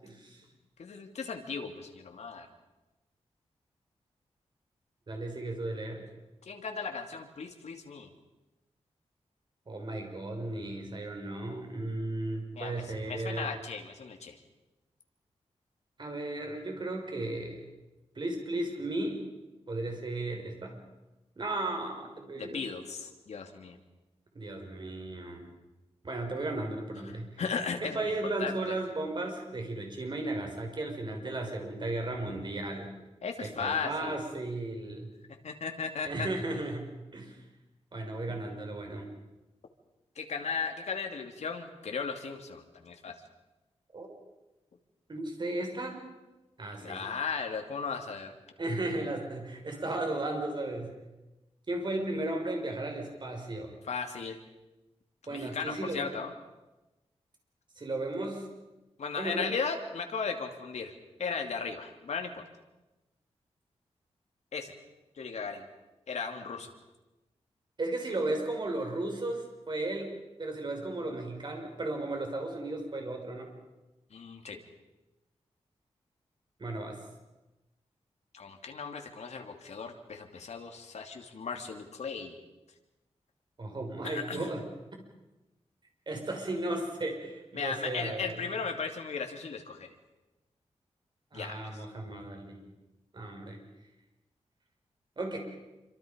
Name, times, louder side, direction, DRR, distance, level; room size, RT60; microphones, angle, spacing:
voice 1, 0.0-0.4 5.1-6.0 9.7-13.5 16.0-17.6 18.2-19.2 19.7-20.8 21.4-22.7 24.3-25.5 26.0-27.3 27.8-32.9 33.4-35.1 36.0-36.9 37.1-37.4 37.9-39.1 43.9-44.1 45.1-46.0 46.6-47.1 48.6-50.9 51.7-53.7 55.3-56.1 57.8-58.4 59.2-59.5 67.8-70.1 70.4-73.5 76.6-77.0 83.6-84.6 86.1-88.4 91.3-92.7 93.1-93.6 95.2-95.4, right 2 dB, 45° right, 2 dB, 5.8 m, -35 dB
voice 2, 0.8-2.5 6.4-8.1 12.5-14.4 22.4-23.8 27.1-28.8 33.2-34.2 35.4-36.3 40.2-43.2 46.8-48.3 53.8-54.4 55.3-56.3 59.0-60.9 61.2-62.5 64.5-64.7 65.2-65.7 66.1-66.7 74.1-74.6 78.3-82.4 84.0-84.5 87.5-90.0 91.3-91.8, left 5 dB, 80° left, 4 dB, 2.8 m, -36 dB
27.5 x 25.5 x 5.3 m, 1.0 s
wide cardioid pair, 110°, 11 cm